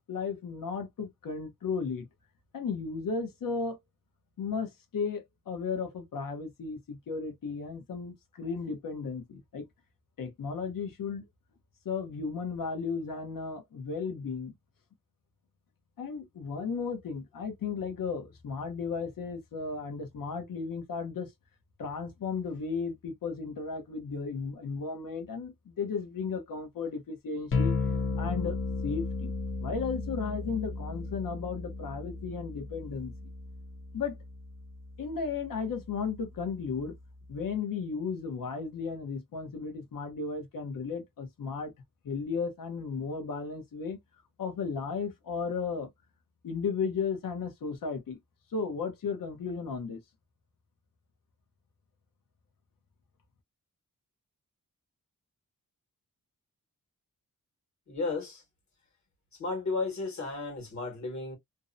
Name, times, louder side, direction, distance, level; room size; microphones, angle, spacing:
voice 1, 0.1-2.1 2.5-3.8 4.4-9.7 10.2-11.2 11.8-14.5 16.0-21.3 21.8-27.7 28.2-29.3 29.6-33.1 33.9-34.2 35.0-37.0 37.3-41.7 42.0-44.0 44.4-45.9 46.4-48.2 48.5-50.0, left 5 dB, 80° left, 0.8 m, -34 dB
sound 1, 27.5-37.5, left 3 dB, 40° left, 0.6 m, -35 dB
voice 2, 57.9-58.4 59.3-61.4, left 3 dB, 60° left, 1.3 m, -33 dB
2.6 x 2.0 x 2.5 m
wide cardioid pair, 125°, 33 cm